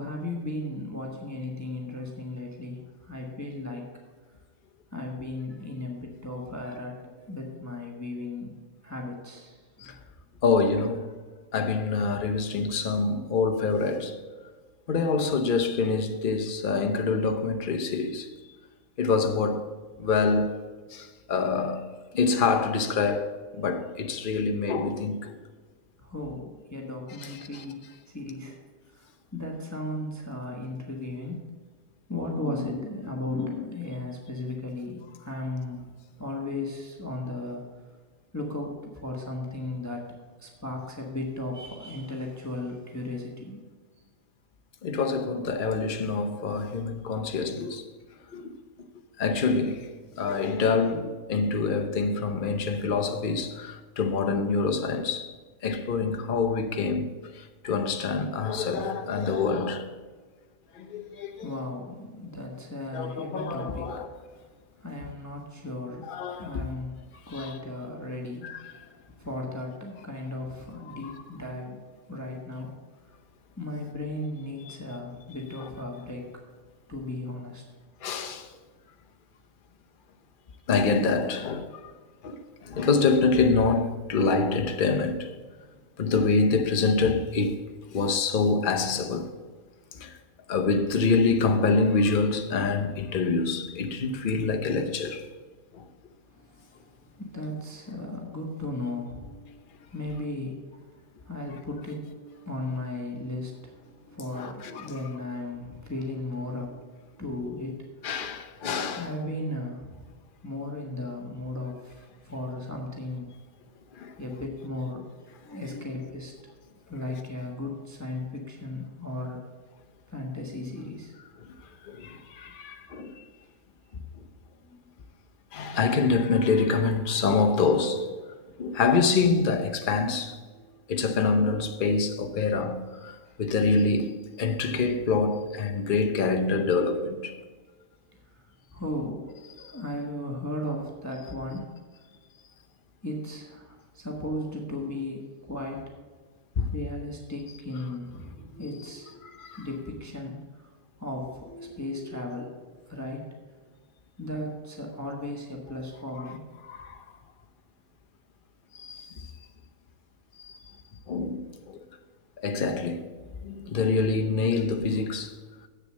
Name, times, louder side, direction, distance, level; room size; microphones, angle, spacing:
voice 1, 0.0-3.8 4.9-8.6 8.8-9.9 23.8-23.9 26.0-28.6 28.9-31.4 32.1-35.9 36.2-37.6 38.3-40.0 40.4-43.6 61.4-64.3 64.8-66.1 66.4-67.0 67.3-72.8 73.6-76.3 76.9-77.6 96.3-96.8 97.1-100.6 101.2-106.9 107.2-107.9 109.0-110.0 110.4-113.3 114.2-115.1 115.4-116.4 116.9-119.4 120.1-121.1 124.6-124.8 130.5-131.0 138.3-138.4 138.7-139.2 139.6-141.7 143.0-145.9 146.7-149.2 149.6-150.7 151.0-152.5 152.9-153.2 154.2-156.4, left 2 dB, 10° left, 1.3 m, -36 dB
voice 2, 10.4-11.1 11.5-14.2 14.9-18.3 19.0-19.7 20.0-20.6 20.9-25.4 27.2-27.6 44.8-47.8 48.3-48.5 49.2-49.9 50.2-55.3 55.6-59.9 60.7-61.5 62.9-64.1 66.0-66.5 67.3-67.5 68.4-68.7 70.9-71.1 74.7-74.8 75.6-75.7 78.0-78.5 80.7-81.9 82.2-85.3 86.0-87.6 87.9-89.3 89.9-90.1 90.5-95.3 95.7-95.9 104.3-104.9 108.0-109.1 113.9-114.1 121.4-121.5 121.8-123.2 125.5-128.2 128.6-130.4 130.9-137.4 146.6-146.7 149.2-149.6 156.6-157.0 158.7-159.3 160.4-160.6 161.1-161.8 162.4-163.1 163.4-165.3, left 4 dB, 45° left, 0.9 m, -26 dB
8.1 x 6.7 x 7.5 m
omnidirectional pair, 1.5 m